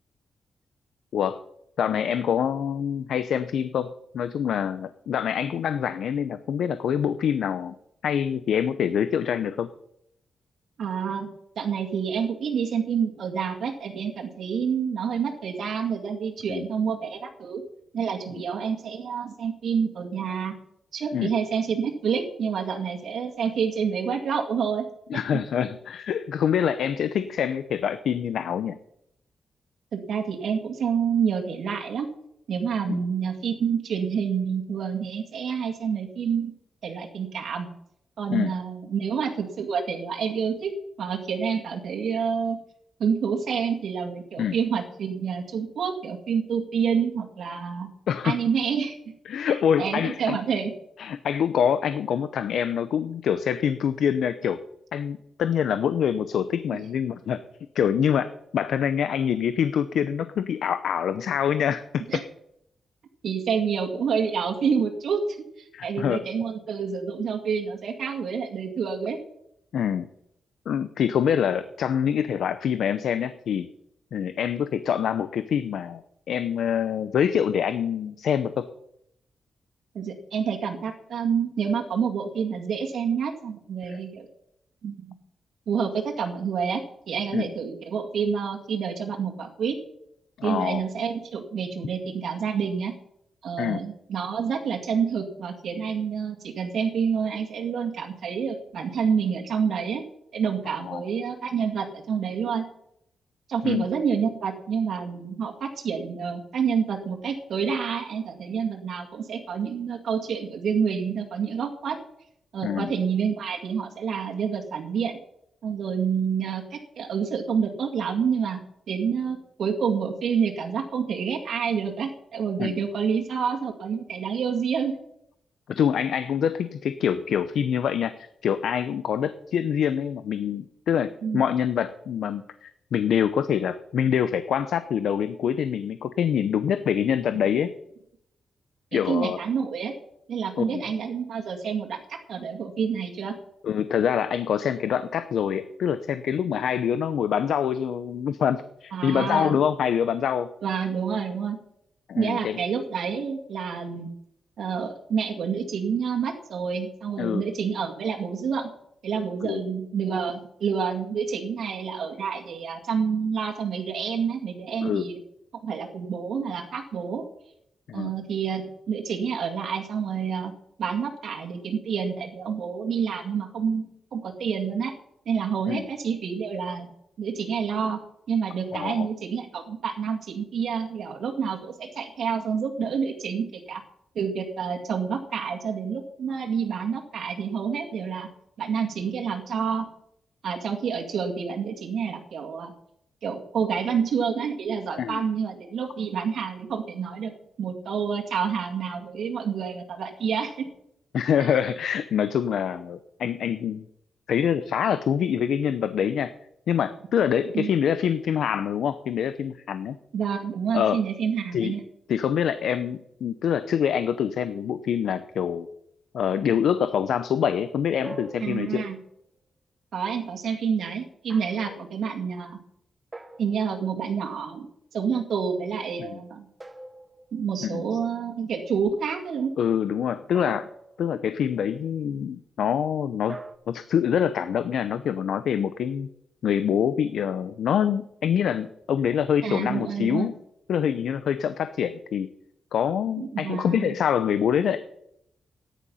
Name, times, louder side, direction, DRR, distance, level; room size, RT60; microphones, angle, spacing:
voice 1, 1.8-3.9 4.1-7.8 8.0-9.7 16.5-16.6 21.1-21.3 25.1-28.8 32.9-33.0 38.3-38.5 44.4-44.6 48.1-48.4 49.3-50.4 51.0-54.6 54.9-57.4 57.7-58.3 58.5-61.8 65.7-66.2 69.7-70.1 70.7-73.7 74.1-76.0 76.3-78.7 83.9-84.0 87.3-87.4 90.4-90.8 93.6-93.8 100.9-101.0 103.6-103.9 112.6-112.9 122.6-122.8 125.7-137.7 138.9-139.4 140.6-140.8 143.6-150.5 152.1-152.6 157.2-157.4 159.4-159.6 164.8-165.0 167.9-168.1 175.7-175.8 178.7-179.1 195.0-195.2 201.1-203.8 204.3-206.3 206.7-210.0 210.7-211.0 211.5-211.7 212.1-215.7 216.1-218.8 226.0-226.2 227.6-227.8 229.6-230.7 231.0-233.4 233.7-236.1 236.4-240.3 240.7-242.3 242.7-244.8, left 8 dB, 85° left, 12 dB, 0.6 m, -25 dB
voice 2, 10.8-11.3 11.6-17.6 17.9-20.5 20.9-24.8 25.1-25.4 29.9-32.1 32.5-36.5 36.8-37.7 38.2-40.7 41.0-42.6 43.0-47.9 48.2-49.1 49.8-50.7 56.7-56.8 62.1-62.2 63.2-65.2 65.6-69.2 79.9-84.3 84.8-85.1 85.7-86.8 87.1-89.8 90.4-92.9 93.4-100.1 100.3-102.7 103.5-112.0 112.5-115.2 115.6-118.6 118.9-125.0 131.2-131.4 138.9-140.0 140.3-143.4 148.9-149.6 150.6-151.6 152.2-154.1 154.6-158.7 159.0-165.2 165.6-167.3 167.9-174.9 175.3-176.9 177.2-178.0 178.3-183.8 184.1-188.3 188.6-189.9 190.4-192.7 193.2-200.7 207.5-207.7 210.1-211.8 218.4-219.0 219.9-222.6 223.4-224.7 224.9-226.5 227.3-229.5 239.4-240.3 243.2-243.9, right 6 dB, 75° right, 1 dB, 2.2 m, -28 dB
sound 1, 218.0-219.1 221.3-221.8 223.1-224.0 226.6-227.7 230.4-231.3 233.3-233.6, right 2 dB, 20° right, 0.9 m, -43 dB
14.0 x 10.5 x 5.6 m, 0.77 s
cardioid pair, 110°, 0 cm